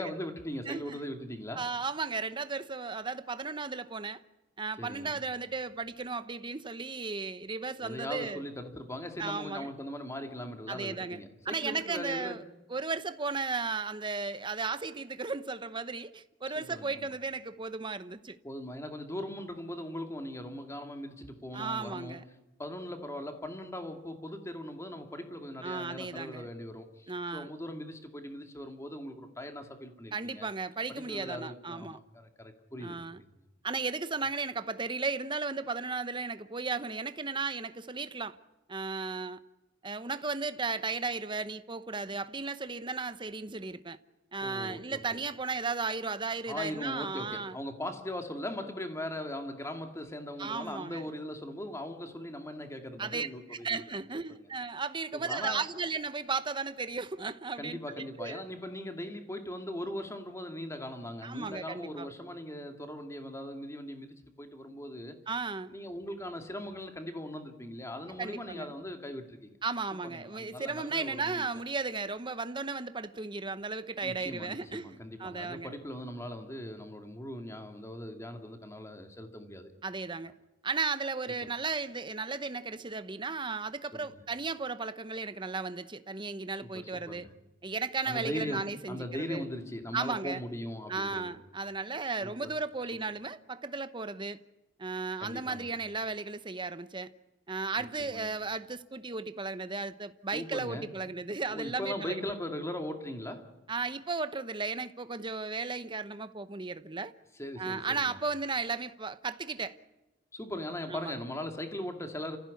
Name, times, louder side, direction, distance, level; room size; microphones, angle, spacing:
voice 1, 0.0-1.7 4.8-5.2 7.8-12.4 16.4-17.1 18.4-30.5 30.9-33.1 44.4-45.0 46.5-53.8 54.3-54.4 55.1-55.7 57.6-65.2 65.7-69.6 70.0-71.5 74.0-79.7 83.9-84.2 86.6-87.3 88.0-91.4 92.2-92.5 95.2-95.7 97.8-98.3 100.3-100.9 101.5-103.6 107.4-108.2 110.3-112.4, left 1 dB, 15° left, 2.3 m, -40 dB
voice 2, 0.7-1.0 1.5-4.2 4.6-8.4 9.2-9.7 10.7-11.2 11.4-12.4 12.7-18.4 21.5-22.2 25.6-26.5 27.1-27.5 30.1-32.0 32.8-33.2 33.6-38.4 38.7-39.4 39.8-44.0 44.3-47.6 50.4-51.0 53.0-57.8 58.2-58.5 61.2-62.1 65.3-65.8 68.2-68.7 69.6-75.7 79.8-80.3 80.6-87.3 87.6-89.5 89.9-90.4 90.9-94.4 94.8-97.1 97.5-102.2 103.7-107.1 107.6-109.8 110.9-111.2, right 4 dB, 25° right, 0.9 m, -35 dB
29.0 x 15.5 x 8.5 m
head